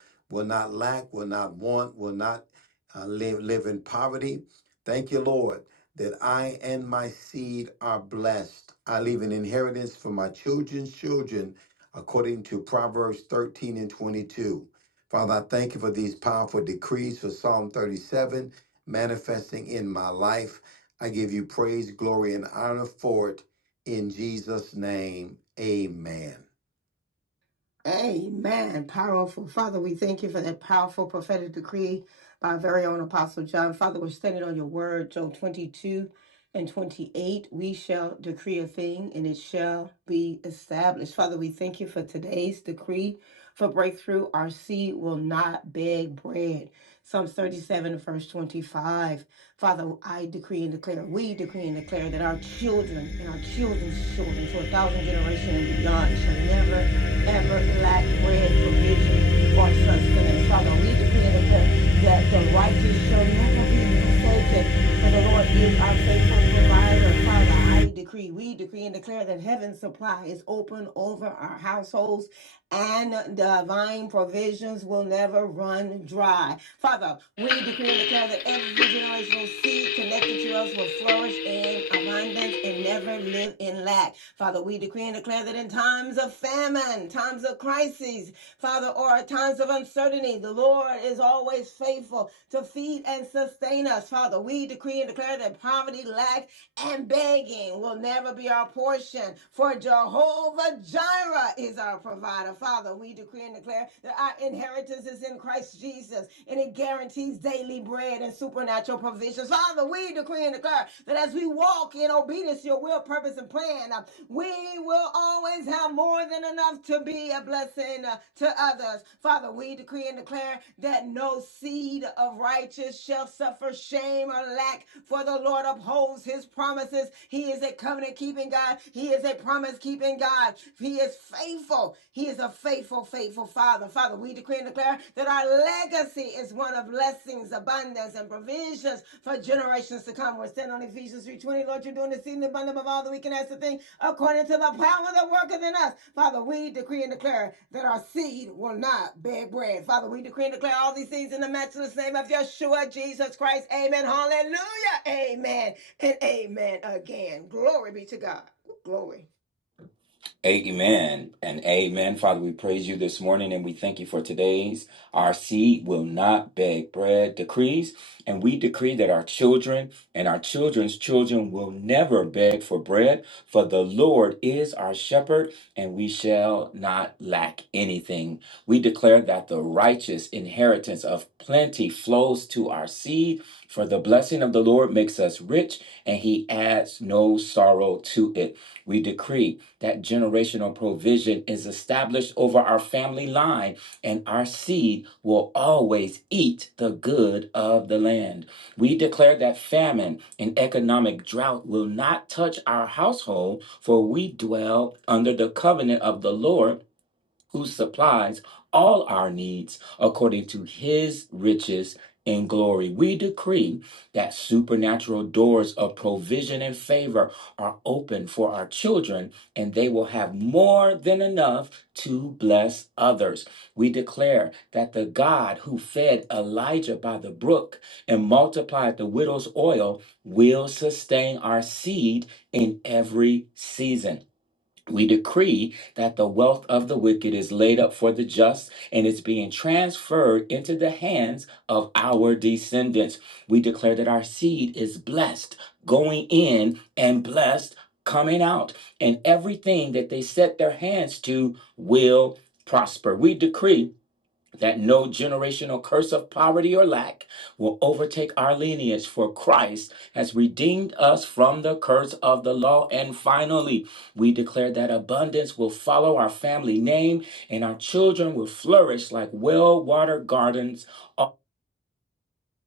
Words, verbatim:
will not lack, will not want, will not uh, live, live in poverty. Thank you, Lord, that I and my seed are blessed. I leave an inheritance for my children's children, according to Proverbs thirteen and twenty-two. Father, I thank you for these powerful decrees for Psalm thirty-seven manifesting in my life. I give you praise, glory, and honor for it. In Jesus' name, amen. Amen. Powerful. Father, we thank you for that powerful prophetic decree by our very own Apostle John. Father, we're standing on your word, Job twenty-two and twenty-eight. We shall decree a thing and it shall be established. Father, we thank you for today's decree for breakthrough. Our seed will not beg bread. Psalms thirty-seven, verse twenty-five. Father, I decree and declare, we decree and declare that our children and our children's children to a thousand generations and beyond shall never, ever lack bread, provision, or sustenance. Father, we decree and declare that the righteous shall never be forsaken, for the Lord is our faithful provider. Father, I decree, we decree and declare that heaven's supply is open over our households and divine provisions will never run dry. Father, we decree and declare that every generational seed connected to us will flourish in abundance and never live in lack. Father, we decree and declare that in times of famine, times of crises, Father, or times of uncertainty, the Lord is always faithful to feed and sustain us. Father, we decree and declare that poverty, lack, and begging will never be our portion, for Jehovah Jireh is our provider. Father, we decree and declare that our inheritance is in Christ Jesus, and it guarantees daily bread and supernatural provisions. Father, we decree and declare that as we walk in obedience to your will, purpose, and plan, uh, we will always have more than enough to be a blessing uh, to others. Father, we decree and declare that no seed of righteous shall suffer shame or lack, for the Lord upholds his promises. He is a covenant-keeping God. He is a promise-keeping God. He is faithful. He is a faithful, faithful Father. Father, we decree and declare that our legacy is one of blessings, abundance, and provisions for generations to come. We're standing on Ephesians three twenty. Lord, you're doing this seed abundant of all that we can ask to think according to the power that worketh in us. Father, we decree and declare that our seed will not beg bread. Father, we decree and declare all these things in the matchless name of Yeshua, Jesus Christ. Amen. Hallelujah. Amen. And amen again. Glory be to God. Glory. Amen and amen. Father, we praise you this morning and we thank you for today's Our Seed Will Not Beg Bread decrees. And we decree that our children and our children's children will never beg for bread, for the Lord is our shepherd and we shall not lack anything. We declare that the righteous inheritance of plenty flows to our seed, for the blessing of the Lord makes us rich and he adds no sorrow to it. We decree that generational provision is established over our family line, and our seed will always eat the good of the land. We declare that famine and economic drought will not touch our household, for we dwell under the covenant of the Lord, who supplies all our needs according to his riches in glory. We decree that supernatural doors of provision and favor are open for our children, and they will have more than enough to bless others. We declare that the God who fed Elijah by the brook and multiplied the widow's oil will sustain our seed in every season. We decree that the wealth of the wicked is laid up for the just and it's being transferred into the hands of our descendants. We declare that our seed is blessed going in and blessed coming out, and everything that they set their hands to will prosper. We decree that no generational curse of poverty or lack will overtake our lineage, for Christ has redeemed us from the curse of the law. And finally, we declare that abundance will follow our family name, and our children will flourish like well-watered gardens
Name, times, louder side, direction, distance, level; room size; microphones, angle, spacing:
voice 1, 0.3-2.4 2.9-4.4 4.9-5.6 6.0-8.6 8.9-11.5 11.9-14.6 15.1-18.5 18.9-23.3 23.9-26.4, right 1 dB, 55° right, 1.1 m, -28 dB
voice 2, 27.8-36.1 36.5-64.7 65.0-158.4 158.8-159.2, right 3 dB, 80° right, 0.5 m, -27 dB
sound 1, 51.9-67.9, left 2 dB, 85° left, 0.7 m, -20 dB
sound 2, 77.4-83.5, left 8 dB, 50° left, 0.4 m, -27 dB
voice 3, 160.4-169.9 170.1-189.5 189.8-206.8 207.5-230.0 230.3-234.2 234.9-247.7 248.1-252.3 252.7-253.9 254.6-271.3, right 1 dB, 30° right, 0.6 m, -22 dB
3.6 x 3.4 x 2.5 m
head